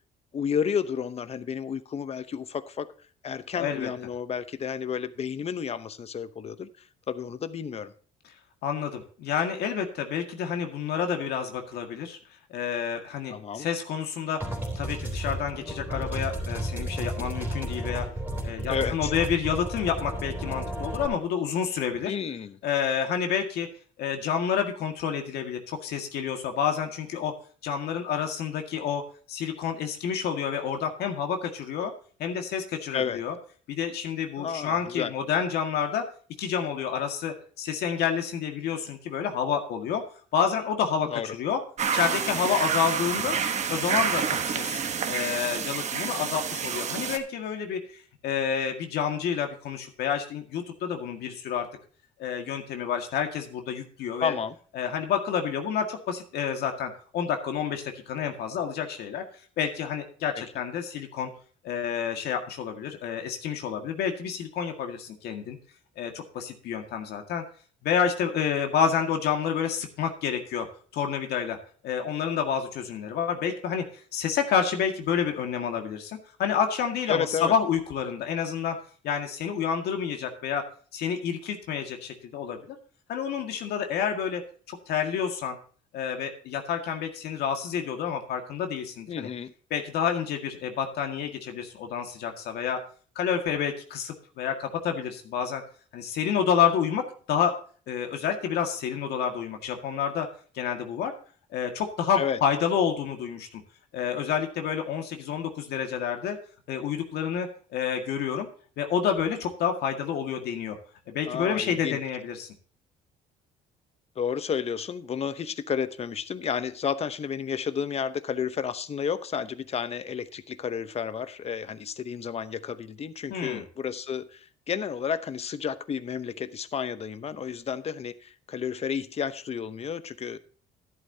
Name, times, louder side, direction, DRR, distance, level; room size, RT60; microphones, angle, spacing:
voice 1, 0.3-2.9 3.2-6.7 7.1-7.9 13.3-13.7 18.6-19.1 22.1-22.6 32.9-33.2 34.4-35.1 41.1-41.3 54.2-54.5 60.3-60.4 77.1-77.5 89.1-89.5 102.1-102.4 111.3-112.0 114.2-130.4, left 7 dB, 40° left, 13 dB, 0.8 m, -31 dB
voice 2, 3.5-3.9 8.6-12.2 12.5-14.4 14.8-18.1 18.4-22.2 22.6-23.7 24.0-27.3 27.6-29.0 29.3-31.9 32.2-33.4 33.7-36.0 36.4-40.0 40.3-41.6 41.9-43.4 43.7-44.8 45.1-51.7 52.2-54.3 54.8-59.2 59.6-61.3 61.6-65.6 66.0-67.4 67.8-70.7 70.9-71.6 71.8-73.8 74.1-78.8 79.0-80.6 80.9-82.8 83.1-84.4 84.7-85.6 85.9-89.3 89.7-92.8 93.2-95.6 95.9-97.5 97.9-100.3 100.5-101.1 101.5-103.6 103.9-106.4 106.7-108.5 108.8-110.8 111.1-112.5 123.3-123.6, left 7 dB, 75° left, 4 dB, 1.9 m, -29 dB
sound 1, 14.4-21.1, right 1 dB, 10° right, 3.6 m, -33 dB
sound 2, 41.8-47.2, right 7 dB, 45° right, 1.1 m, -28 dB
12.0 x 11.0 x 2.8 m, 0.43 s
cardioid pair, 110°, 17 cm